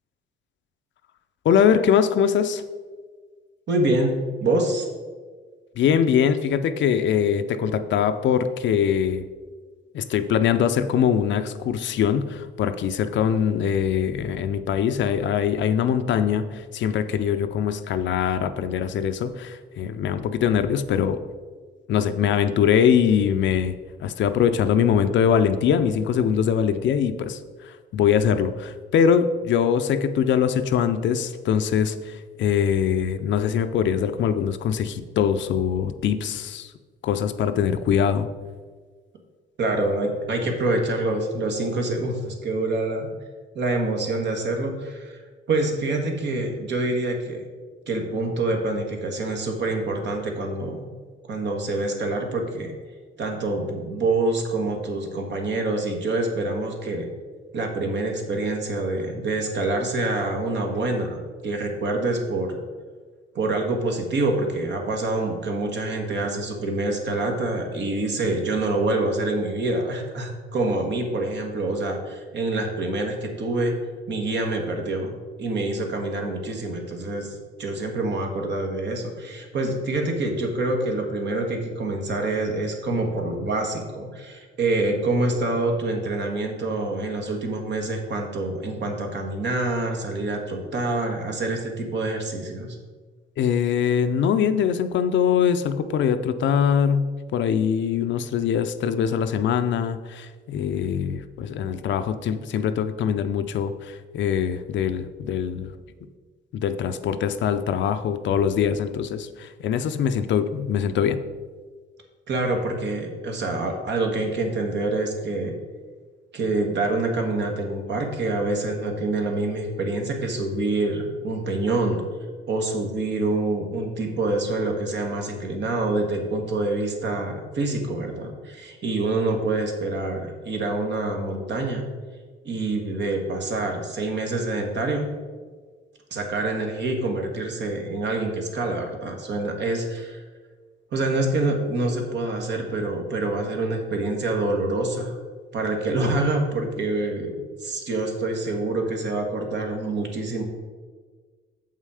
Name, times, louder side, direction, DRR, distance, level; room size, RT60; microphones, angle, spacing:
voice 1, 1.4-2.6 5.8-9.2 9.9-21.2 21.9-23.7 24.0-36.7 37.0-38.3 93.4-97.0 97.3-105.7 106.5-111.2, left 8 dB, 70° left, 10 dB, 0.5 m, -22 dB
voice 2, 3.7-4.9 39.6-43.1 43.5-45.2 45.5-47.5 47.9-50.9 51.3-52.7 53.2-57.1 57.5-62.6 63.3-73.7 74.1-92.8 112.3-115.6 116.3-122.0 122.5-131.9 132.4-135.1 136.1-140.2 140.9-145.2 145.5-150.4, right 2 dB, 65° right, 3 dB, 1.5 m, -26 dB
7.3 x 5.6 x 4.9 m, 1.5 s
cardioid pair, 90°, 20 cm